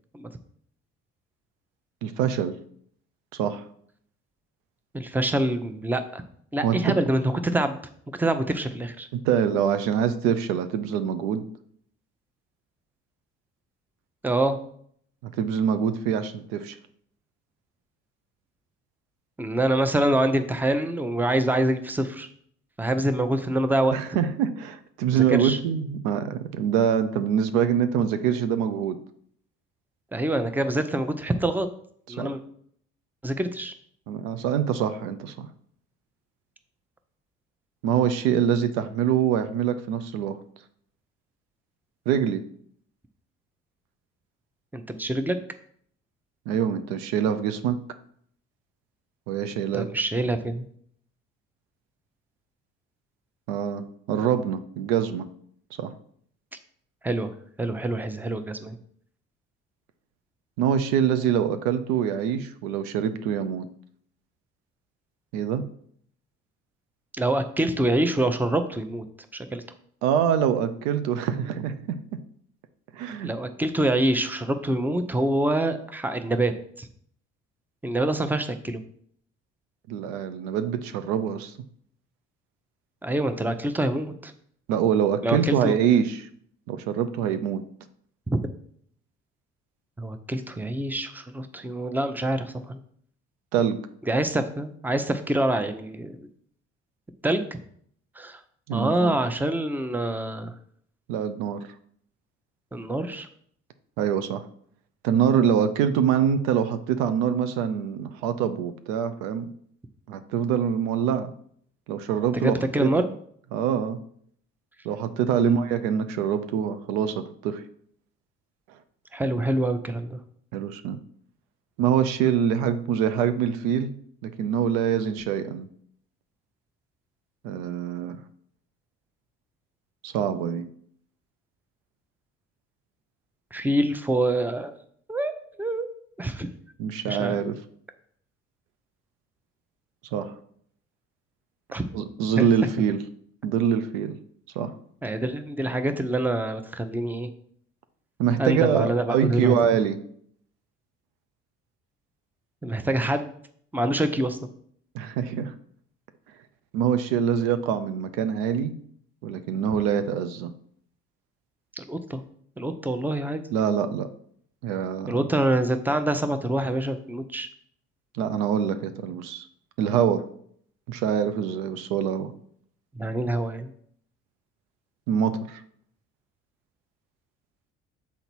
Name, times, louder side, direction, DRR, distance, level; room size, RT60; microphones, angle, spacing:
voice 1, 2.0-2.6 3.3-3.6 6.6-6.9 9.2-11.4 15.2-16.8 23.9-29.0 32.2-32.3 34.1-35.5 37.8-40.4 42.1-42.4 46.5-47.8 49.3-49.9 53.5-55.3 55.8-55.9 60.6-63.7 65.3-65.6 70.0-72.2 72.9-73.3 79.9-81.5 84.7-86.3 86.7-87.6 93.5-93.8 98.7-99.2 101.1-101.6 104.0-104.5 105.0-109.5 110.1-111.3 111.9-112.9 113.5-114.0 114.8-117.6 120.5-121.0 121.8-123.9 124.2-125.7 127.4-128.2 130.0-130.7 136.8-137.6 140.1-140.3 141.9-143.0 143.4-144.2 144.6-144.7 148.2-150.0 154.9-155.5 156.7-158.7 159.2-160.5 163.5-164.1 164.6-165.3 168.2-169.5 169.8-170.3 170.9-172.3 175.1-175.6, right 8 dB, 70° right, 10 dB, 0.6 m, -25 dB
voice 2, 4.9-6.2 6.5-7.8 8.2-9.1 14.2-14.6 19.4-22.3 22.8-24.0 25.1-25.6 30.1-31.7 32.1-32.4 33.2-33.7 44.7-45.4 49.7-50.7 57.0-57.3 57.6-58.8 67.2-69.1 69.3-69.6 73.2-76.5 76.8-76.9 77.8-78.8 83.0-84.3 85.2-85.8 88.3-88.4 90.0-92.8 94.1-96.3 97.2-97.6 98.2-98.4 98.7-100.5 102.7-103.3 112.4-113.1 115.4-115.6 119.1-120.2 133.5-134.7 135.1-135.3 135.6-135.9 136.2-136.5 137.1-137.4 141.7-141.8 142.4-142.5 145.0-147.3 148.4-149.5 152.6-153.3 153.7-154.4 161.8-162.2 162.6-163.4 165.1-167.5 172.9-173.7, right 1 dB, 5° right, 9 dB, 0.7 m, -25 dB
7.0 x 3.9 x 4.5 m, 0.62 s
hypercardioid pair, 55°, 36 cm